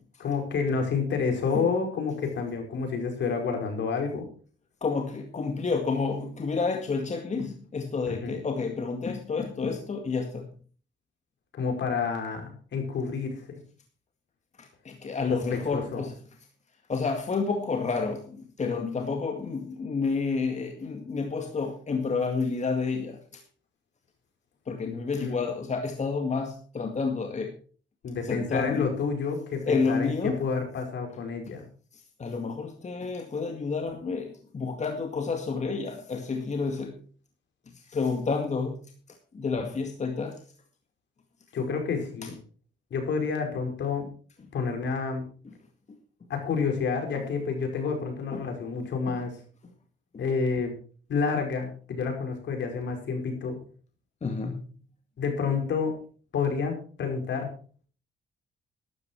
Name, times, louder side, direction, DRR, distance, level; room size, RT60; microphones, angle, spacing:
voice 1, 0.2-4.3 8.1-8.3 11.6-13.6 15.3-16.1 25.2-25.3 28.0-31.6 41.5-42.3 42.9-44.1 44.5-45.2 46.3-49.3 50.2-50.7 51.1-53.6 55.2-55.9 56.3-56.7 57.0-57.5, left 5 dB, 65° left, 4 dB, 5.3 m, -29 dB
voice 2, 4.8-10.5 14.6-16.2 16.9-23.4 24.7-27.6 28.2-28.9 29.7-30.4 31.5-31.6 32.2-37.0 37.7-38.9 39.3-40.4 42.2-42.3 48.3-48.5 49.1-49.2 54.2-54.7, left 4 dB, 35° left, 4 dB, 2.0 m, -30 dB
13.0 x 12.0 x 4.6 m, 0.41 s
cardioid pair, 90°, 20 cm